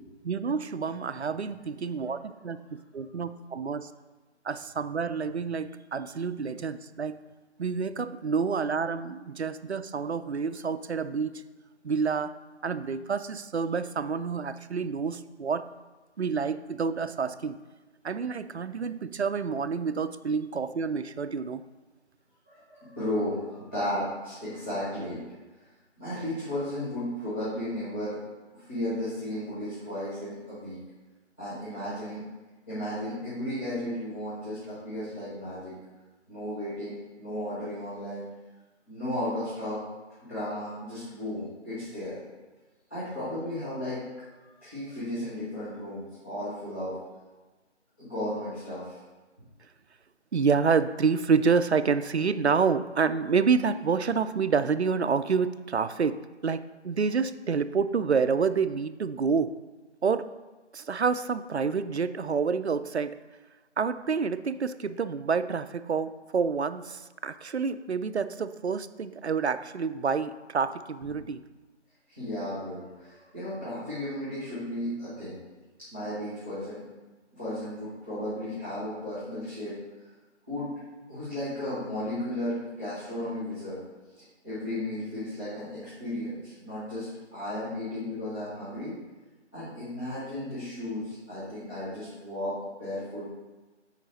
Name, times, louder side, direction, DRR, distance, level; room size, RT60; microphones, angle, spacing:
voice 1, 0.2-3.9 4.4-7.2 7.6-11.3 11.8-12.3 12.6-15.7 16.2-17.6 18.0-21.6 50.3-56.2 56.4-59.5 60.0-60.2 60.7-63.2 63.8-71.4, right 5 dB, 65° right, 12 dB, 0.5 m, -28 dB
voice 2, 22.5-25.2 26.0-28.2 28.5-30.8 31.4-32.2 32.7-35.7 36.3-38.2 38.9-39.8 40.3-42.2 42.9-46.9 48.0-49.0 72.1-75.4 75.9-76.8 77.3-79.7 80.5-80.7 81.1-83.8 84.4-88.9 89.5-93.3, left 1 dB, 10° left, -17 dB, 1.2 m, -34 dB
8.2 x 4.9 x 4.0 m, 1.2 s
figure-of-eight pair, 165°, 36 cm